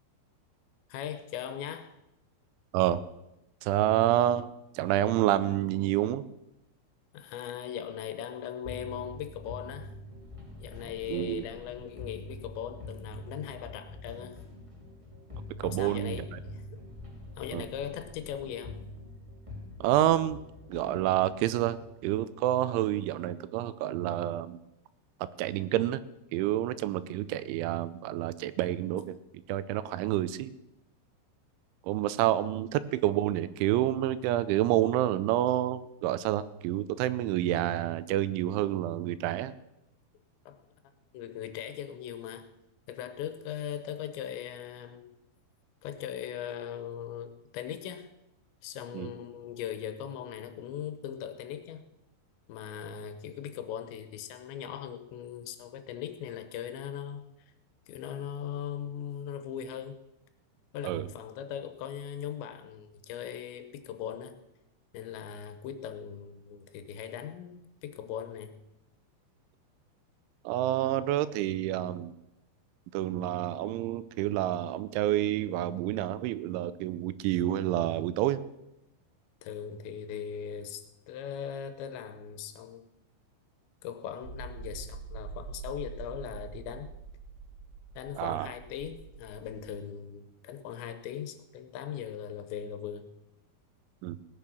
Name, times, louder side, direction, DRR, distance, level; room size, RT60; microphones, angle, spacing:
voice 1, 0.9-1.9 7.1-9.9 10.6-14.4 15.6-16.8 17.4-18.8 40.5-40.6 41.1-42.5 42.9-45.2 45.8-48.1 48.6-51.8 52.5-57.2 57.9-60.0 60.7-64.4 64.9-68.5 79.4-82.8 83.8-86.9 88.0-93.1, left 9 dB, 75° left, 9 dB, 3.0 m, -39 dB
voice 2, 3.6-4.5 4.8-6.2 11.1-11.4 15.6-16.4 17.5-17.6 19.8-20.4 20.7-21.8 22.0-24.6 25.4-26.0 26.3-29.2 29.5-30.5 31.8-39.5 48.9-49.1 60.8-61.1 70.5-72.1 72.9-78.4 88.2-88.5 94.0-94.2, right 13 dB, 85° right, 15 dB, 3.0 m, -28 dB
sound 1, 8.6-21.9, left 2 dB, 50° right, 0.3 m, -45 dB
sound 2, 84.2-89.8, right 5 dB, 70° right, 3.7 m, -44 dB
18.0 x 8.7 x 6.2 m, 0.89 s
omnidirectional pair, 5.4 m